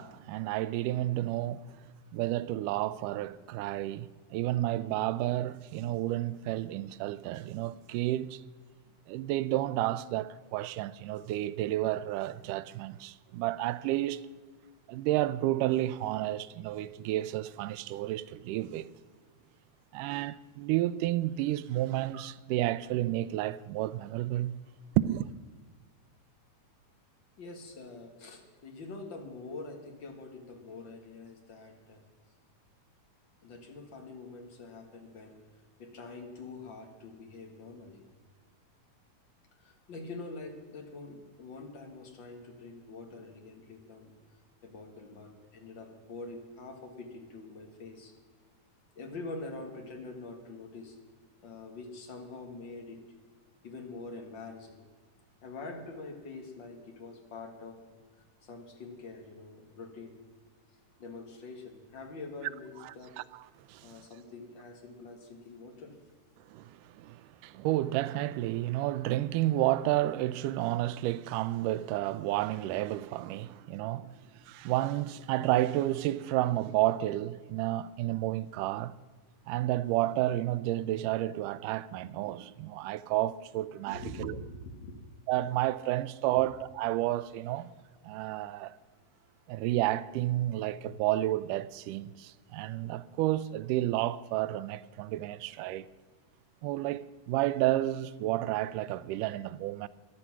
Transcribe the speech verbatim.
and I didn't even know whether to laugh or cry. Even my barber, you know, wouldn't felt insulted. You know, kids, they don't ask that questions. You know, they deliver uh, judgments. But at least they are brutally honest. You know, which gives us funny stories to live with. And do you think these moments they actually make life more memorable? Yes, uh, you know, the more I think about it, the more I realize that uh, that you know funny moments uh, happen when we're trying too hard to behave normally. Like you know, like that one one time I was trying to drink water elegantly from a bottle, but ended up pouring half of it into my face. Everyone around pretended not to notice, uh, which somehow made it even more embarrassing. I wiped my face like it was part of some skincare, you know, routine demonstration. Have you ever messed up uh, something as simple as drinking water? Oh, definitely. You know, drinking water, it should honestly come with a warning label for me. You know, once I tried to sip from a bottle in a in a moving car, and that water, you know, just decided to attack my nose. You know, I coughed so dramatically that my friends thought I was, you know, uh, reacting like a Bollywood death scenes. And of course, they laughed for the next twenty minutes straight. Oh, like, why does water act like a villain in the moment?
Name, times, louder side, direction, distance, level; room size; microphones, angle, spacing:
voice 1, 0.0-1.8 2.1-8.4 9.1-14.3 14.9-18.9 19.9-24.6 25.0-25.3 62.8-63.4 63.7-64.0 66.5-74.2 74.4-78.9 79.5-84.4 85.3-87.7 88.0-88.7 89.5-95.9 96.6-99.9, right 15 dB, 90° right, 2.1 m, -31 dB
voice 2, 27.4-32.0 33.4-35.4 35.8-38.0 39.6-44.1 44.6-48.1 49.0-51.0 51.4-53.0 53.6-54.8 55.4-60.2 61.0-63.2 63.8-66.0 83.9-85.0 86.3-86.4, left 3 dB, 45° left, 1.9 m, -45 dB
14.0 x 11.5 x 6.0 m
omnidirectional pair, 3.7 m